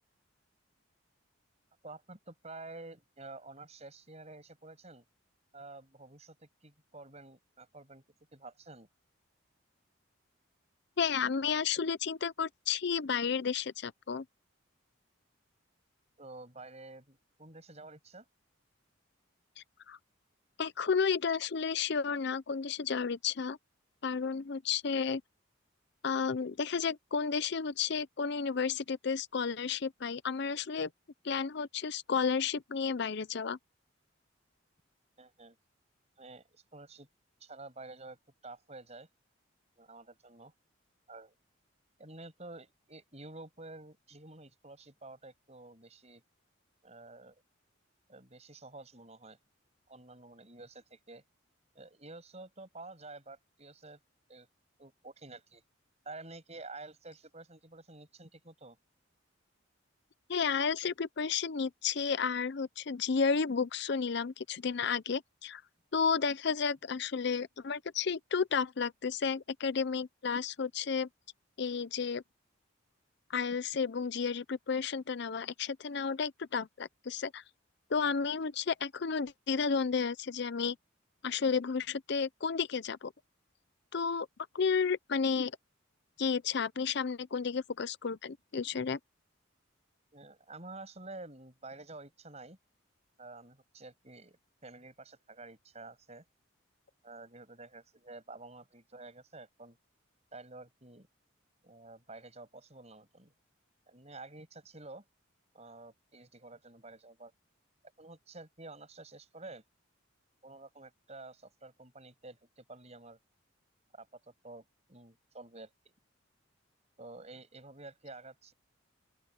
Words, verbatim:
তো আপনার তো প্রায় অনার্স শেষ ইয়ারে এসে পড়েছেন। আহ ভবিষ্যতে কি কি করবেন না করবেন কিছু কি ভাবছেন? হ্যাঁ, আমি আসলে চিন্তা করছি বাইরের দেশে যাব। তো বাইরে কোন দেশে যাওয়ার ইচ্ছা? এখনো এটা আসলে শিওর না কোন দেশে যাওয়ার ইচ্ছা। কারণ হচ্ছে আম, দেখা যাক কোন দেশে হচ্ছে কোন ইউনিভার্সিটিতে স্কলারশিপ পাই। আমার আসলে প্ল্যান হচ্ছে স্কলারশিপ নিয়ে বাইরে যাওয়া। হ্যাঁ, হ্যাঁ, মানে স্কলারশিপ ছাড়া বাইরে যাওয়া একটু টাফ হয়ে যায় আমাদের জন্য। আর এমনি তো ইউ- ইউরোপের দিকে মনে হয় স্কলারশিপ পাওয়াটা একটু বেশি আহ, বেশি সহজ মনে হয় অন্যান্য মানে ইউএসএ থেকে। ইউএসএ তো পাওয়া যায়, বাট ইউএসএ একটু কঠিন আর কি। তার এমনি কি আইএলটিএস এর প্রিপারেশন প্রিপারেশন নিচ্ছেন ঠিক মতো? হ্যাঁ, আইএলটিএস এর প্রিপারেশন নিচ্ছি। আর হচ্ছে জিআরই বুকসও নিলাম কিছুদিন আগে। তো দেখা যাক আসলে। আমার কাছে একটু টাফ লাগতেছে একাডেমিক প্লাস হচ্ছে এই যে আইএলটিএস এবং জিআরই প্রিপারেশনটা নেওয়া একসাথে নেওয়াটা একটু টাফ লাগতেছে। তো আমি হচ্ছে এখনো দ্বিধাদ্বন্দ্বে আছে যে আমি আসলে ভবিষ্যতে কোন দিকে যাব। তো আপনার মানে কি ইচ্ছা, আপনি সামনে কোন দিকে ফোকাস করবেন ফিউচারে? আহ, আমার আসলে উম, বাইরে যাওয়ার ইচ্ছা নাই। আহ, আমি হচ্ছে আর কি ফ্যামিলির পাশে থাকার ইচ্ছা আছে। আহ, যেহেতু দেখা যাচ্ছে যে বাবা মা বৃদ্ধ হয়ে গেছে এখন, চাইলেও আর কি আহ, বাইরে যাওয়া পসিবল না আমার জন্য। এমনি আগে ইচ্ছা ছিল পিএইচডি করার জন্য বাইরে যাওয়া, but এখন হচ্ছে আর কি অনার্সটা শেষ করে কোনো রকম একটা সফটওয়্যার কোম্পানিতে ঢুকতে পারলেই আমার আপাতত উম, চলবে আর কি। তো এই এভাবে আর কি আগাচ্ছি।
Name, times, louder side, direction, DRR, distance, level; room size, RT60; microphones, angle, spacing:
voice 1, 1.8-5.0 5.5-8.0 8.3-8.9 16.2-18.2 35.2-35.6 36.2-37.1 37.4-38.2 38.4-39.1 39.8-40.5 41.1-41.3 42.0-46.2 46.8-47.4 48.1-49.4 49.9-51.2 51.7-54.0 54.3-54.5 54.8-55.6 56.0-58.8 90.1-92.6 93.2-96.2 97.0-99.8 100.3-101.1 101.6-103.3 103.9-105.0 105.5-107.3 108.0-109.6 110.4-113.2 113.9-115.9 117.0-118.5, right 2 dB, 30° right, 7.5 m, -50 dB
voice 2, 11.0-14.2 19.6-20.0 20.6-23.6 24.0-25.2 26.0-30.9 31.2-33.6 60.3-65.6 65.9-71.1 71.6-72.2 73.3-77.4 77.9-80.8 81.2-83.1 83.9-84.3 84.5-85.5 86.2-89.0, left 5 dB, 55° left, 0.5 m, -32 dB
open air
head